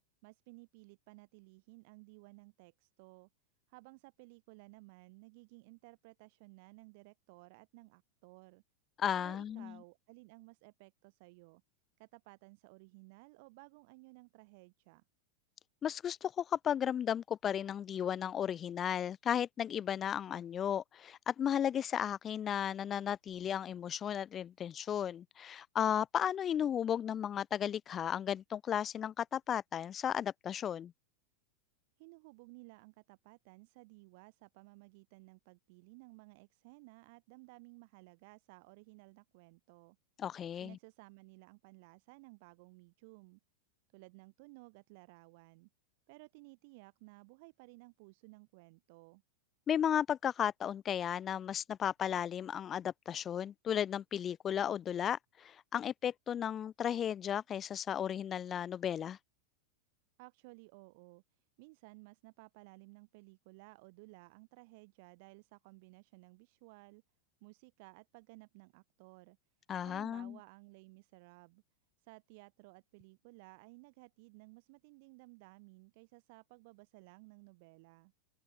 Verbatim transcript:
Mas pinipilit panatilihin ang diwa ng teksto, habang sa pelikula naman nagiging interpretasyon na ng direktor at ng aktor. Pero Ah. ikaw, alin ang mas epekto sa'yo? Katapatan sa orihinal o bagong anyo ng trahedya? Mas gusto ko kapag ramdam ko pa rin ang diwa ng orihinal, kahit nag-iba na ang anyo. At mahalaga sa akin na nananatili ang emosyon at intensyon. Ah, paano hinuhubog ng mga tagalikha ang ganitong klase ng katapatan sa adaptasyon? Hinuhubog nila ang katapatan sa diwa sa pamamagitan ng pagpili ng mga eksena at damdaming mahalaga sa orihinal na kwento. Okay. Pinagsasama nila ang panlasa ng bagong medium, tulad ng tunog at larawan. Pero tinitiyak na buhay pa rin ang puso ng kwento. May mga pagkakataon kaya na mas napapalalim ang adaptasyon tulad ng pelikula o dula, ang epekto ng trahedya kaysa sa orihinal na nobela? Actually, oo. Minsan, mas napapalalim ng pelikula o dula ang trahedya dahil sa kombinasyon ng visual, musika at pagganap ng aktor. Ah. Halimbawa ang Les Miserables. Sa teatro at pelikula ay naghatid ng mas matinding damdamin kaysa sa pagbabasa lang ng nobela.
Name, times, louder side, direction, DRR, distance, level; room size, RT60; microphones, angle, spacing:
voice 1, 0.2-3.3 3.7-8.6 9.2-11.6 12.0-15.0 32.0-40.0 40.6-43.4 43.9-45.7 46.1-49.2 60.2-61.2 61.6-67.0 67.4-69.4 69.8-71.6 72.0-78.1, right 27 dB, 50° right, 4.5 m, -57 dB
voice 2, 9.0-9.8 15.8-30.9 40.2-40.8 49.7-59.2 69.7-70.4, left 9 dB, 25° left, 1.6 m, -34 dB
open air
figure-of-eight pair, 90°, 0 cm